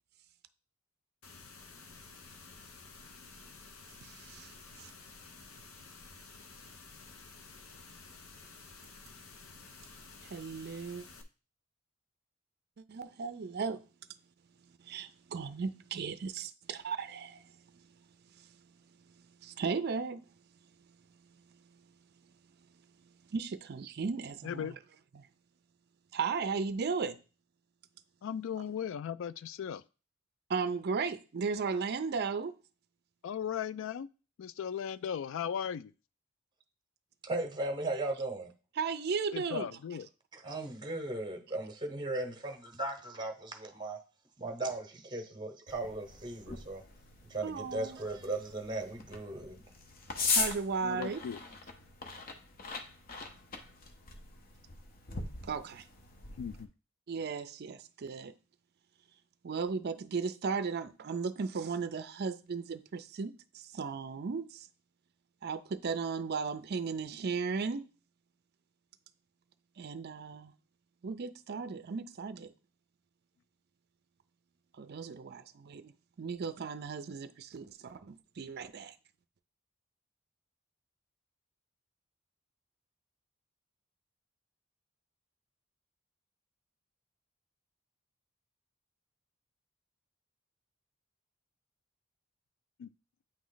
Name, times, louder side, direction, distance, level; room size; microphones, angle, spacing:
sound 1, 1.2-11.2, left 4 dB, 85° left, 0.8 m, -52 dB
voice 1, 4.0-4.9 10.2-11.1 12.8-13.8 14.7-18.0 18.3-20.2 21.2-21.8 23.3-24.8 25.1-25.3 26.1-27.2 30.5-32.5 38.8-39.7 47.4-48.0 50.3-51.2 55.4-55.9 57.1-58.3 59.4-64.7 65.4-67.8 69.8-70.5 71.0-72.5 74.7-75.9 76.2-79.0, right 5 dB, 50° right, 0.4 m, -36 dB
voice 2, 24.4-24.7 28.2-29.8 33.2-34.1 34.4-35.9 39.3-40.1 50.8-51.4 56.4-56.7 92.8-92.9, left 8 dB, 65° left, 0.3 m, -37 dB
voice 3, 37.2-38.5 40.3-44.0 44.4-46.8 47.3-49.6, right 2 dB, 20° right, 0.9 m, -37 dB
sound 2, 45.7-56.6, left 4 dB, 45° left, 0.7 m, -39 dB
8.6 x 3.1 x 3.9 m
head